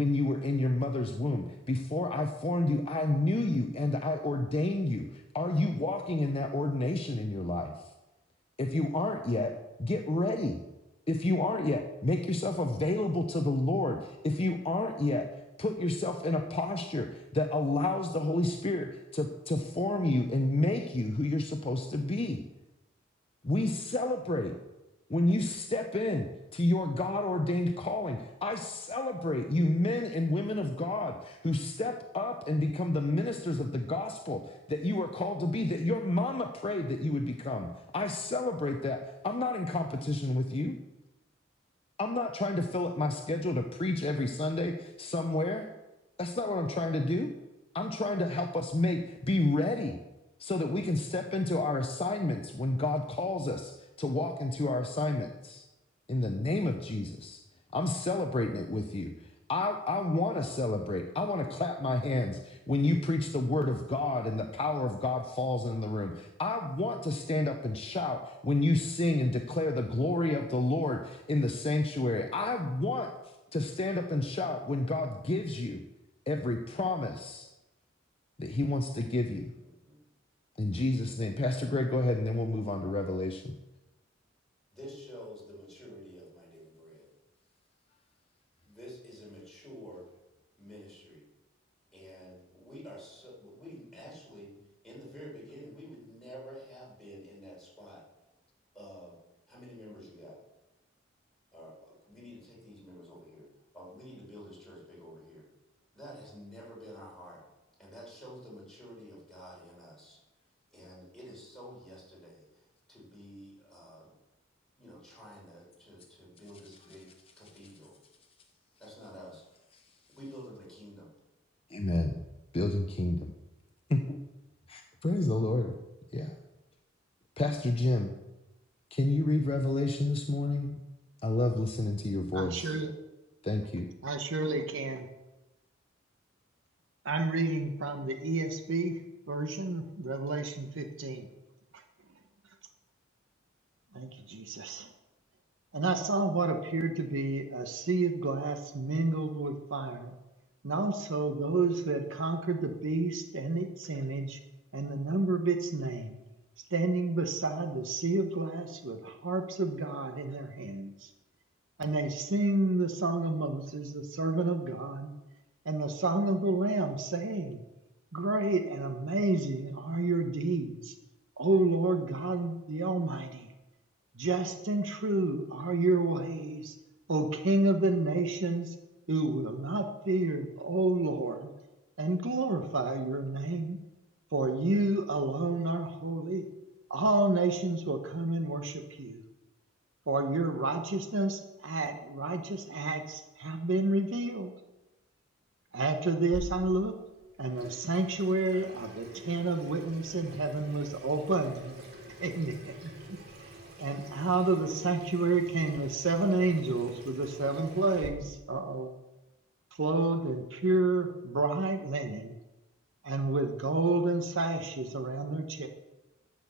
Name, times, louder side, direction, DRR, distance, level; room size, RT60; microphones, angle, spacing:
voice 1, 0.0-7.7 8.6-9.5 9.8-10.6 11.1-15.3 15.6-22.4 23.4-24.5 25.1-26.3 26.5-40.8 42.0-45.7 46.2-47.3 47.7-50.0 50.4-55.6 56.1-57.4 57.7-59.1 59.5-73.1 73.5-75.8 76.3-77.5 78.4-79.5 80.6-83.5 121.7-122.2 122.5-123.3 123.9-124.2 124.7-125.7 126.1-126.3 127.4-128.1 128.9-130.8 131.2-132.8 133.4-133.9, left 2 dB, 30° left, 5 dB, 0.7 m, -30 dB
voice 2, 79.6-79.9 84.7-87.1 88.6-90.1 90.6-91.3 91.9-94.5 94.8-98.0 98.7-99.2 99.5-100.4 101.5-105.5 105.9-107.4 107.8-110.2 110.7-114.2 114.8-117.1 117.4-118.0 118.8-119.4 120.2-121.1, equal, ahead, -6 dB, 5.2 m, -49 dB
voice 3, 132.3-132.9 134.0-135.1 137.0-139.0 139.3-141.3 143.9-144.9 145.7-150.2 150.6-154.4 154.7-156.2 156.7-161.1 161.8-165.2 165.6-167.6 168.1-170.9 171.4-173.5 174.2-176.7 177.1-178.7 179.1-181.5 182.0-183.8 184.3-186.5 186.9-189.2 190.1-194.5 195.7-196.9 197.4-201.8 202.2-203.2 203.8-208.9 209.8-212.3 213.0-215.7, right 2 dB, 85° right, 7 dB, 1.0 m, -30 dB
Water tap faucet / Sink (filling or washing), 196.3-208.1, right 1 dB, 55° right, 2.1 m, -47 dB
12.5 x 6.1 x 7.1 m, 1.0 s
head